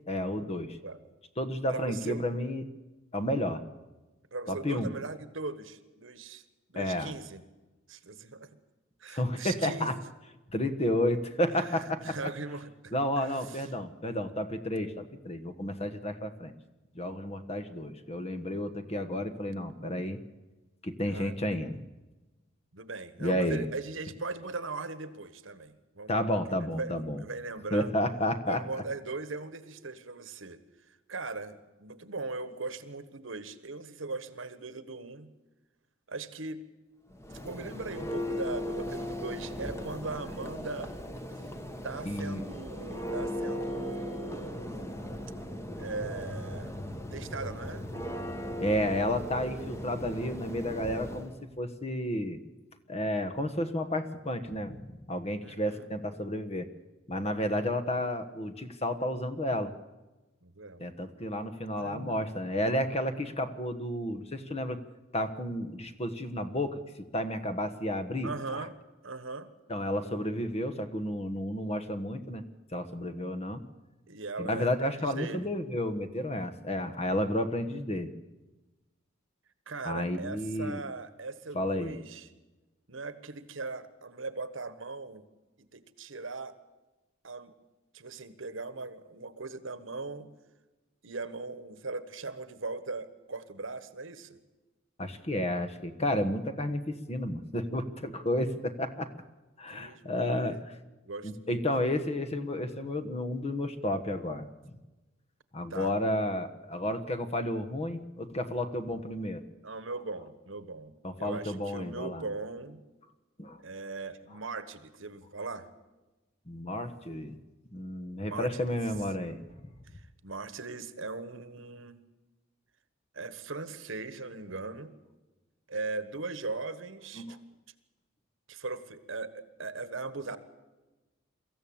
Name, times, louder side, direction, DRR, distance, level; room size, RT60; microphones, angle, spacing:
voice 1, 0.1-0.8 1.4-2.6 3.1-3.6 4.5-4.9 6.7-7.1 9.1-9.9 10.5-12.3 12.9-16.5 16.9-20.2 20.8-21.8 23.2-23.6 26.1-27.2 27.7-28.6 42.0-42.4 48.6-52.4 52.9-56.7 57.1-59.7 60.8-64.8 65.1-66.8 67.1-68.7 69.7-72.4 72.7-73.6 74.4-78.1 79.8-80.8 81.5-81.9 95.0-99.1 99.6-100.6 101.2-104.5 105.5-109.4 111.0-112.2 113.4-113.6 116.5-117.4 117.7-119.4 127.2-127.4, left 1 dB, 30° left, 10 dB, 1.3 m, -31 dB
voice 2, 1.7-2.2 4.3-6.4 6.7-7.4 7.9-8.5 9.0-9.9 11.6-11.7 12.0-13.6 14.7-14.8 21.1-21.4 22.7-26.1 26.6-28.0 28.5-30.6 30.9-35.3 36.1-36.6 37.3-40.9 41.8-44.6 45.8-46.8 47.1-47.9 55.4-55.9 60.4-60.9 61.8-62.2 68.2-68.7 69.0-69.5 74.1-75.5 79.7-82.3 82.9-85.2 85.6-86.6 87.2-87.5 87.9-90.3 91.0-94.4 99.7-100.6 101.0-101.6 105.7-105.9 109.6-110.9 111.2-112.8 113.6-115.7 118.2-118.8 119.9-122.0 123.1-124.9 125.7-127.3 128.5-130.4, right 3 dB, 70° right, 13 dB, 1.3 m, -39 dB
Church bell, 37.1-51.4, equal, 15° left, 1.3 m, -38 dB
23.5 x 14.5 x 8.7 m, 1.1 s
head